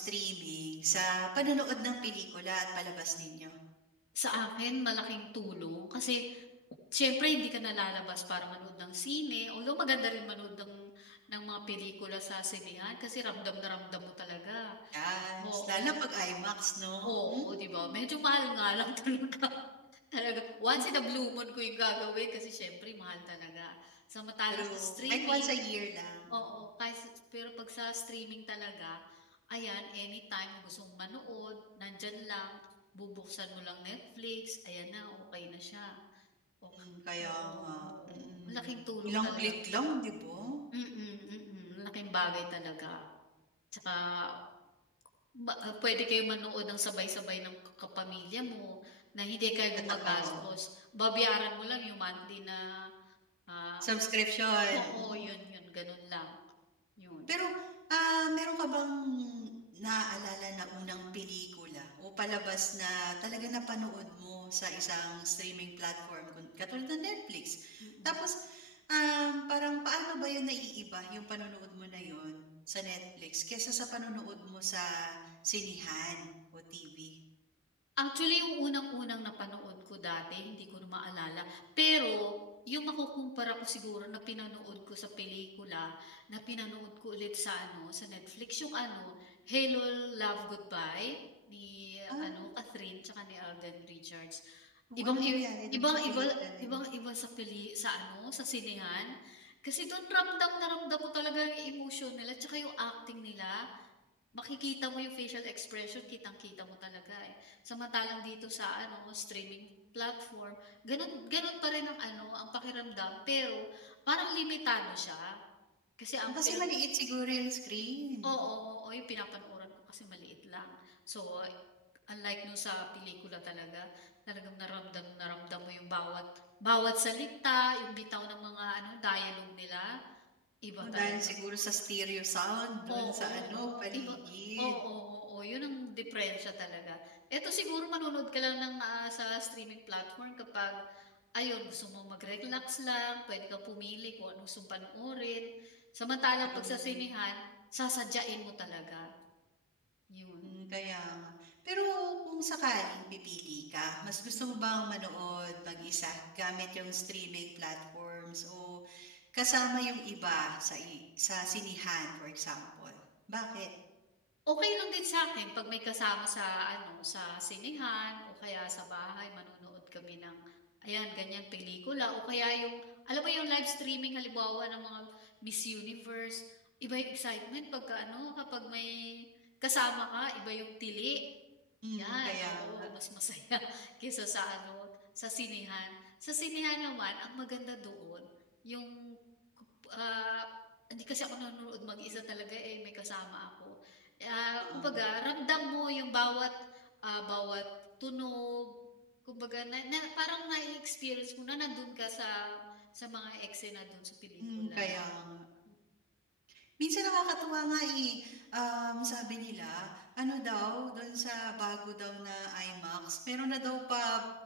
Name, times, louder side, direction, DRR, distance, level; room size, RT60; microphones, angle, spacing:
voice 1, 0.0-3.6 14.9-18.0 20.8-20.9 24.5-26.3 36.7-38.7 39.0-40.6 49.9-50.4 53.8-55.2 57.3-77.2 92.1-92.5 94.9-95.8 96.1-96.6 116.3-118.3 130.8-134.8 146.5-147.0 150.4-163.0 163.3-163.7 181.8-182.9 194.6-194.9 204.4-205.4 206.5-214.3, right 3 dB, 45° right, -1 dB, 2.3 m, -37 dB
voice 2, 4.1-6.4 6.9-15.0 15.4-16.0 17.0-19.4 20.1-25.5 26.3-29.0 29.5-32.6 32.9-36.0 36.6-36.7 37.2-39.5 40.7-43.0 43.8-44.4 45.3-52.9 53.5-53.9 54.7-56.4 57.0-57.3 67.8-68.1 78.0-82.3 82.7-91.2 91.5-94.7 95.0-95.4 95.7-96.4 96.6-103.9 104.3-109.7 109.9-115.4 116.0-116.6 118.2-121.5 122.1-126.2 126.6-130.0 130.6-131.3 132.9-134.2 134.6-141.1 141.3-147.4 147.7-149.1 150.1-150.5 154.3-154.4 164.5-170.5 170.8-172.8 173.1-176.4 176.8-179.2 179.6-181.2 182.0-184.9 185.2-188.3 188.6-189.2 189.6-190.4 190.9-197.6 198.0-198.7 199.3-202.6 202.9-204.9 205.7-205.8, left 3 dB, 55° left, 3 dB, 2.4 m, -38 dB
16.5 x 15.5 x 4.9 m, 1.0 s
head